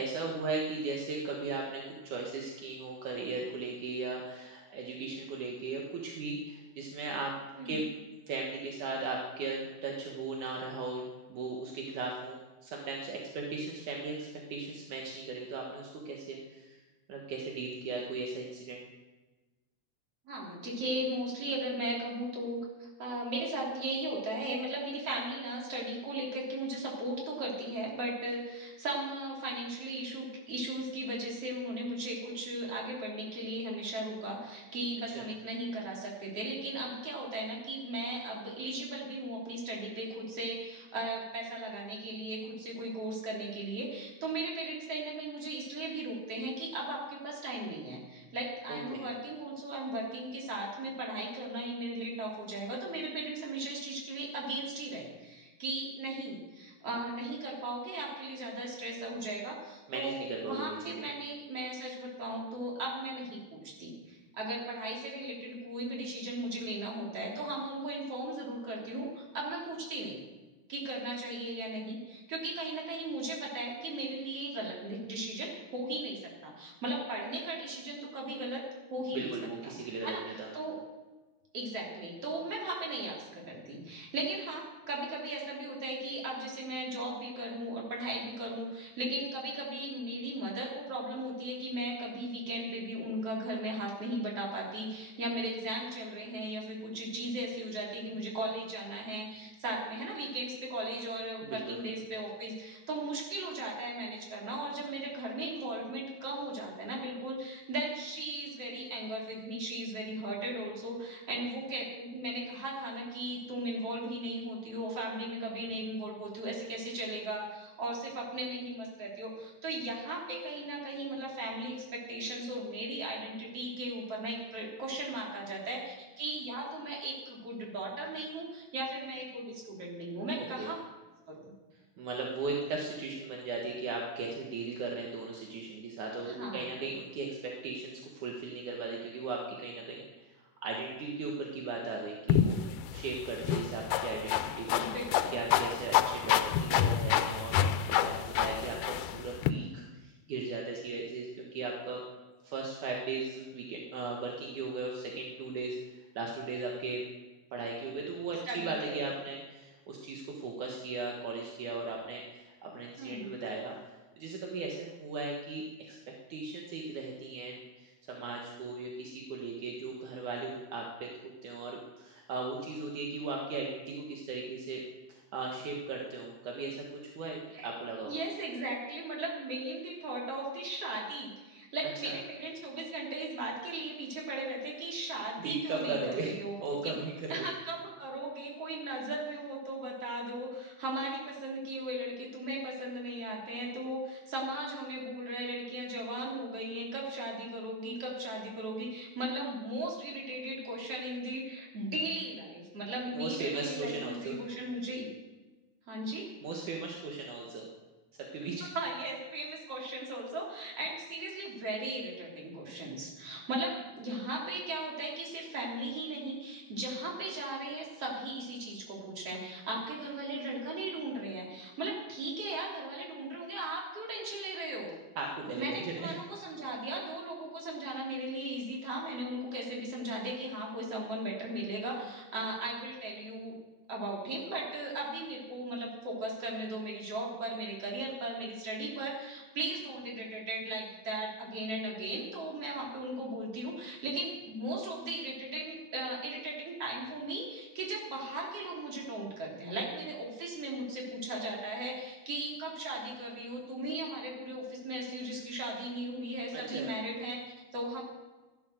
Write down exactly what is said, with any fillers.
ऐसा हुआ है कि जैसे कभी आपने कुछ चॉइसेस की हो करियर को लेके या एजुकेशन को लेके या कुछ भी, जिसमें आपके हुँ। फैमिली के साथ आपका टच हो ना रहा हो, वो उसके खिलाफ हो? Sometimes expectations, family expectations match नहीं करेंगे, तो आपने उसको कैसे, मतलब कैसे डील किया? कोई ऐसा इंसिडेंट? हाँ, देखिए मोस्टली अगर मैं कहूँ तो अ, मेरे साथ यही होता है मतलब मेरी फैमिली ना स्टडी को लेकर के मुझे सपोर्ट तो करती है but some financially issue issues की वजह से उन्होंने मुझे कुछ आगे पढ़ने के लिए हमेशा रोका कि बस अच्छा। हम इतना ही करा सकते थे। लेकिन अब क्या होता है ना कि मैं अब एलिजिबल भी हूँ अपनी स्टडी पे खुद से अ, पैसा लगाने के लिए, खुद से कोई कोर्स करने के लिए। तो मेरे पेरेंट्स कहीं न कहीं मुझे इसलिए भी रोकते हैं कि अब आपके पास टाइम नहीं है। Like I am okay. Working also, I am working के साथ में पढ़ाई करना ही मेरे लिए टफ हो जाएगा। तो मेरे पेरेंट्स हमेशा इस चीज के लिए अगेंस्ट ही रहे कि नहीं, अ, नहीं कर पाओगे, आपके लिए ज्यादा स्ट्रेस हो जाएगा। तो मैनेज नहीं कर पाओगे वहां पे बेसिकली। मैंने मैं सच बताऊं तो अब मैं नहीं पूछती। अगर पढ़ाई से रिलेटेड कोई भी डिसीजन मुझे लेना होता है तो हाँ, मैं उनको इन्फॉर्म जरूर करती हूँ। अब मैं पूछती नहीं कि करना चाहिए या नहीं, क्योंकि कहीं ना कहीं मुझे पता है कि मेरे लिए गलत डिसीजन हो ही नहीं सकता। मतलब पढ़ने का डिसीजन तो कभी गलत हो ही नहीं बिल्कुल, वो सकता, किसी के लिए है गलत ना? नहीं होता। तो एग्जैक्टली exactly. तो मैं वहां पे नहीं आस्क करती। लेकिन हाँ, कभी कभी ऐसा भी होता है कि अब जैसे मैं जॉब भी करूं और पढ़ाई भी करूं, लेकिन कभी कभी मेरी मदर को प्रॉब्लम होती है कि मैं कभी वीकेंड पे भी उनका घर में हाथ नहीं बटा पाती, या मेरे एग्जाम चल रहे हैं या फिर कुछ चीजें ऐसी हो जाती है कि मुझे कॉलेज जाना है साथ में, है ना? वीकेंड्स पे कॉलेज और बिल्कुल। वर्किंग डेज पे ऑफिस। तो मुश्किल हो जाता है मैनेज करना, और जब मेरे घर में इन्वॉल्वमेंट कम हो जाता है ना बिल्कुल, then she is very anger with me, she is very hurted also. And वो कहती है कि मैंने कहा था ना कि तुम इन्वॉल्व ही नहीं होती हो, फैमिली में कभी नहीं इन्वॉल्व होती हो, ऐसे कैसे चलेगा, और सिर्फ अपने में ही मस्त रहती हो। तो यहाँ पे कहीं न कहीं मतलब फैमिली एक्सपेक्टेशंस और मेरी आइडेंटिटी के ऊपर ना एक प्र क्वेश्चन मार्क आ जाता है कि या तो मैं एक गुड डॉटर नहीं हूँ या फिर मैं एक गुड स्टूडेंट नहीं हूँ। मैं ओके। कहाँ करूँ? मतलब वो एक टफ सिचुएशन बन जाती है कि आप कैसे डील कर रहे हैं दोनों सिचुएशन के साथ, और वो कहीं हाँ, न कहीं उनकी एक्सपेक्टेशंस को फुलफिल नहीं कर पाते, क्योंकि वो आपकी कहीं न कहीं आइडेंटिटी के ऊपर की बात आ गई कि वो शेप करते हैं जैसे आपकी आइडेंटिटी को, कि बिल्कुल। आप कैसे अच्छे डॉटर की तरह रह रहे हैं, और जैसे आपने बताया कि आपका पूरा वीक गिर जाता है इसी वजह से, क्योंकि आपका first five days weekend working के हो गए और second two days, last two days आपके पढ़ाई के हो गए। तो वो अच्छी स्टडी बात है के। कि आपने उस चीज़ को फोकस किया, कॉलेज किया, और आपने अपना इंसिडेंट भी हुँ, बताया। तो जैसे कभी ऐसे हुआ है कि एक्सपेक्टेशंस एक रहती हैं समाज को या किसी को लेके, जो घर वाले उस- आप पे थोपते हो, और आ, वो चीज़ होती है कि वो आपकी आइडेंटिटी को किस तरीके से शेप करते हो? कभी ऐसा कुछ हुआ है कि आपको लगा हो? यस एग्ज़ैक्टली, मतलब मेनली थॉट ऑफ द शादी। लाइक अच्छा। मेरे पेरेंट्स चौबीस घंटे इस बात के लिए पीछे पड़े रहते हैं कि शादी डील क्यों कब नहीं करोगे? करते हो? और कि कब नहीं करोगे? कब करोगे? कोई नज़र में हो तो बता दो, हमारी पसंद किए हुए लड़के तुम्हें पसंद नहीं आते हैं, तो समाज हमें बोल रहा है लड़कियाँ जवान हो गई हैं, कब शादी करोगी, कब शादी करोगी? मतलब most irritated question in the daily life, मतलब मोस्ट मेरे फेमस डेली लाइफ क्वेश्चन में ये ऑल्सो। क्वेश्चन मुझे। हाँ जी? मोस्ट फेमस क्वेश्चन ऑल्सो सबके बीच। Yes, famous questions also, and seriously very irritating questions. मतलब यहाँ पे क्या होता है कि सिर्फ फैमिली ही नहीं, जहां पे जा रहे हैं सभी इसी चीज को पूछ रहे हैं, आपके घर वाले लड़का नहीं ढूंढ रहे हैं? मतलब ठीक है यार, घर वाले ढूंढ रहे होंगे, आप क्यों टेंशन ले रहे हो? आपको पहले मैंने टेंशन घर है। वालों को समझा दिया, दो लोगों को समझाना मेरे लिए ईज़ी था। मैंने उनको कैसे भी समझा दिया कि हाँ, कोई समवन बेटर मिलेगा। अ, I will tell you about him, but अभी मेरे को मतलब फ़ोकस करने दो मेरी जॉब पर, मेरे करियर पर, मेरी स्टडी पर। Please don't irritated like that again and again. तो मैं वहाँ पे उनको बोलती हूँ। लेकिन most of the irritating a, irritating time for me कि जब बाहर के लोग मुझे टोंट करते हैं। लाइक मेरे ऑफ़िस में मुझसे पूछा जाता है कि कब शादी कर रही हो? तुम ही हमारे पूरे ऑफिस में ऐसी हो जिसकी शादी नहीं हुई है, सभी अच्छा। मैरिड हैं। तो हम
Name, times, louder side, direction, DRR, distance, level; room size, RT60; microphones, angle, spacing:
voice 1, 0.0-7.4 7.6-7.9 8.3-11.0 11.3-16.8 17.1-18.8 35.1-35.2 48.7-49.0 59.9-61.1 79.1-80.5 101.4-101.8 130.3-130.7 132.0-142.6 142.9-144.9 145.3-147.6 147.9-152.0 152.4-157.0 157.5-171.1 171.4-174.8 175.1-178.1 182.0-182.1 185.4-186.3 186.6-187.5 203.1-204.4 206.4-207.7 208.2-208.7 225.2-226.1 256.5-256.9, right 3 dB, 75° right, 0 dB, 3.0 m, -37 dB
voice 2, 20.3-70.2 70.7-78.6 78.9-79.3 79.6-79.8 80.0-80.2 80.5-80.8 81.5-130.8 131.3-131.5 136.3-136.6 144.8-145.4 158.5-159.0 163.0-163.4 177.5-177.7 178.1-186.5 186.8-186.9 187.3-205.1 205.9-206.3 208.7-224.9 225.6-233.5 233.9-258.0, right 1 dB, 50° right, -2 dB, 4.4 m, -37 dB
sound 1, 142.3-149.5, left 10 dB, 90° left, 2.2 m, -29 dB
15.0 x 11.5 x 6.4 m, 1.2 s
omnidirectional pair, 3.5 m